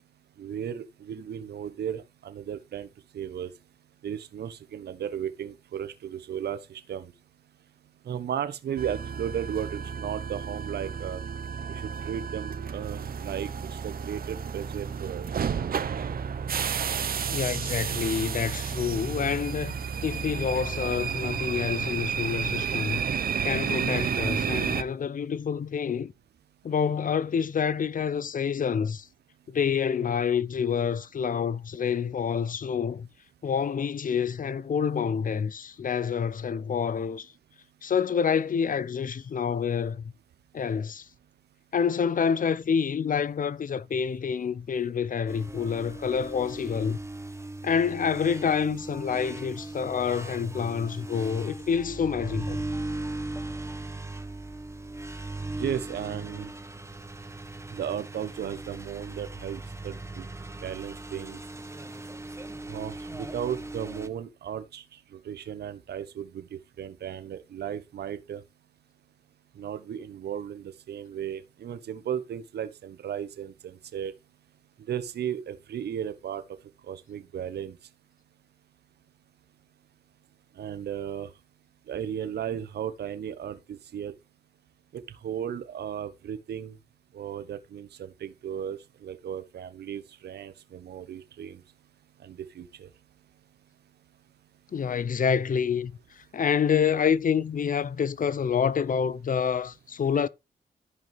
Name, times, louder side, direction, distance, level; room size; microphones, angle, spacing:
voice 1, 0.4-3.5 4.0-7.1 8.0-11.2 11.7-15.3 55.6-56.5 57.7-60.3 60.6-61.4 62.7-68.4 69.5-74.1 74.9-76.4 76.8-77.8 80.6-81.3 81.9-84.1 84.9-86.8 87.1-91.6 92.2-92.9, right 9 dB, 80° right, 1.2 m, -35 dB
sound 1, 8.8-24.8, right 7 dB, 60° right, 1.0 m, -31 dB
voice 2, 17.3-23.0 23.4-26.1 26.6-29.1 29.5-33.1 33.4-37.3 37.8-40.1 40.5-41.1 41.7-47.0 47.6-52.6 94.7-100.3, left 7 dB, 55° left, 0.7 m, -27 dB
sound 2, 45.3-64.1, right 2 dB, 15° right, 1.5 m, -38 dB
sound 3, 48.7-53.8, left 2 dB, 15° left, 1.7 m, -53 dB
14.5 x 5.3 x 3.5 m
cardioid pair, 55°, 17 cm